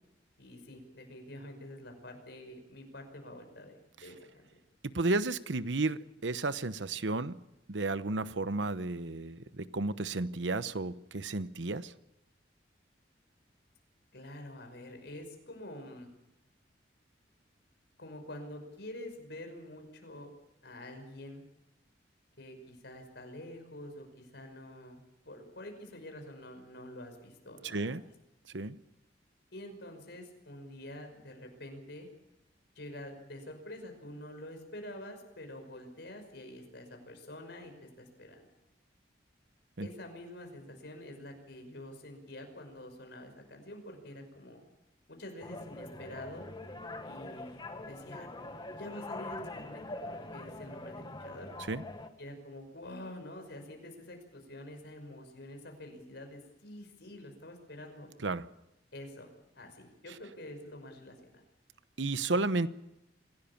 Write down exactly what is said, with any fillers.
Y sí, definitivamente esa es la parte mi parte favorita de de esa canción. ¿Y podrías describir esa sensación de alguna forma de de cómo te sentías o qué sentías? Claro, a ver, es como como cuando quieres ver mucho a alguien que quizá está lejos o quizá no, por por equis o ye razón no no lo has visto o no la has Sí, visto. sí. Y entonces, un día, de repente, llega de sorpresa, tú no lo esperabas, pero volteas y ahí está esa persona y te está esperando. Esa En misma sensación es la que yo sentía cuando sonaba esa canción, porque era como muchas veces inesperado y decía: "Ya va a salir el siguiente", que es el nombre del luchador, Sí. y era como, guau, ¿no? O sea, sientes esa explosión, esa emoción, esa felicidad de: "Sí, sí, lo estaba esperando". Claro. Eso, así, yo creo que es lo más relacionado. Y solamen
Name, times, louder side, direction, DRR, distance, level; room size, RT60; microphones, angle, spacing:
voice 1, 0.4-4.5 14.1-16.1 18.0-20.3 20.6-21.4 22.4-27.9 29.5-32.1 32.8-38.5 39.8-44.6 45.1-46.4 47.0-51.5 52.2-58.1 58.9-59.3 59.5-61.4, left 1 dB, 65° left, 5 dB, 5.7 m, -47 dB
voice 2, 4.8-7.4 7.7-11.9 27.6-28.0 28.5-28.8 39.8-39.9 51.7-51.8 58.2-58.5 62.0-62.7, right 3 dB, 85° right, 14 dB, 1.0 m, -32 dB
sound 1, 45.4-52.1, left 2 dB, 25° left, 1.5 m, -43 dB
26.5 x 17.0 x 7.3 m, 0.93 s
head